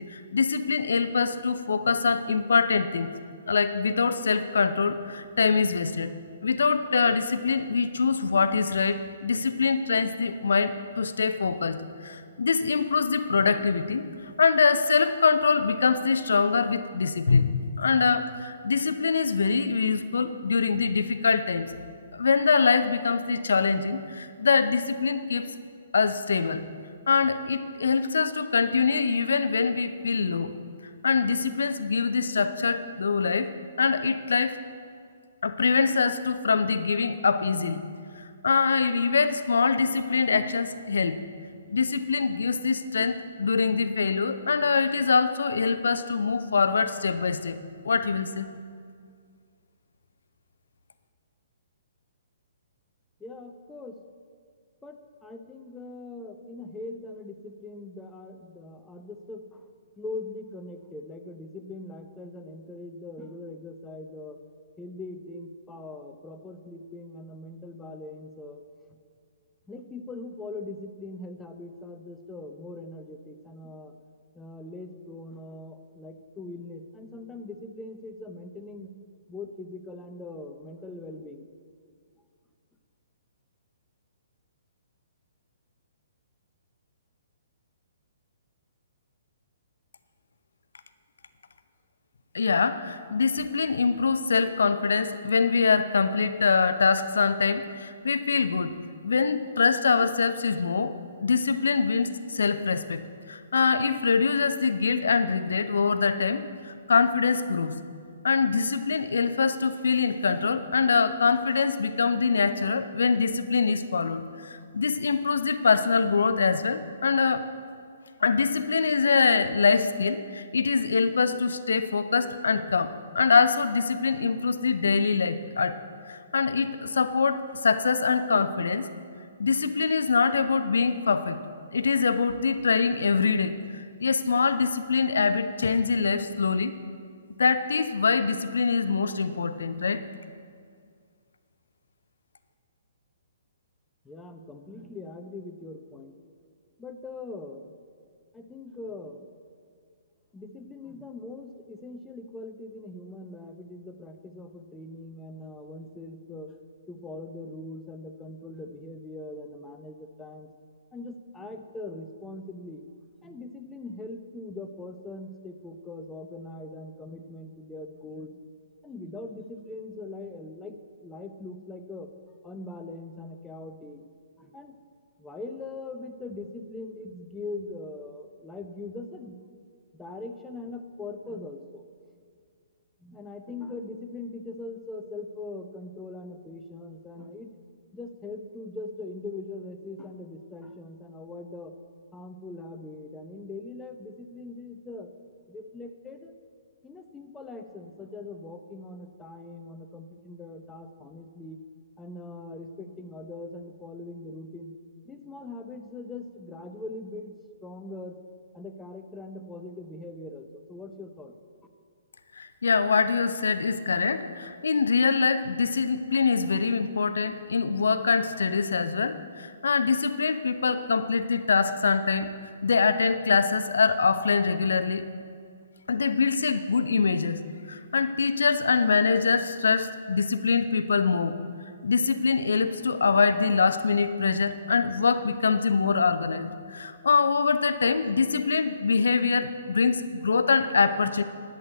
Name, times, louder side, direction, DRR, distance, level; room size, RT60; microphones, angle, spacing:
voice 1, 0.0-3.1 3.5-6.2 6.4-14.1 14.4-21.7 22.1-25.5 25.9-26.6 27.1-30.5 31.0-33.5 33.8-34.6 35.4-37.9 38.4-41.2 41.7-48.5 92.3-107.8 108.2-117.4 118.2-125.8 126.1-128.9 129.4-131.4 131.7-133.6 134.0-136.7 137.4-140.0 212.4-222.3 222.6-225.1 225.9-231.4 231.8-241.2, left 5 dB, 65° left, 11 dB, 0.7 m, -24 dB
voice 2, 53.2-54.0 54.8-59.7 60.0-64.4 64.8-68.6 69.7-73.9 74.3-78.9 79.3-81.5 144.0-146.2 146.8-147.7 148.3-149.3 150.3-156.5 156.9-160.5 160.9-162.8 163.2-168.4 168.8-170.8 171.0-172.1 172.4-174.0 174.4-174.8 175.2-179.4 179.9-181.9 183.0-187.5 187.9-191.7 192.1-195.1 195.5-196.3 196.8-201.6 202.0-204.7 205.0-207.3 207.6-208.2 208.5-211.3, left 2 dB, 10° left, 6 dB, 0.8 m, -41 dB
11.0 x 8.0 x 7.8 m, 2.2 s
figure-of-eight pair, 125°, 0 cm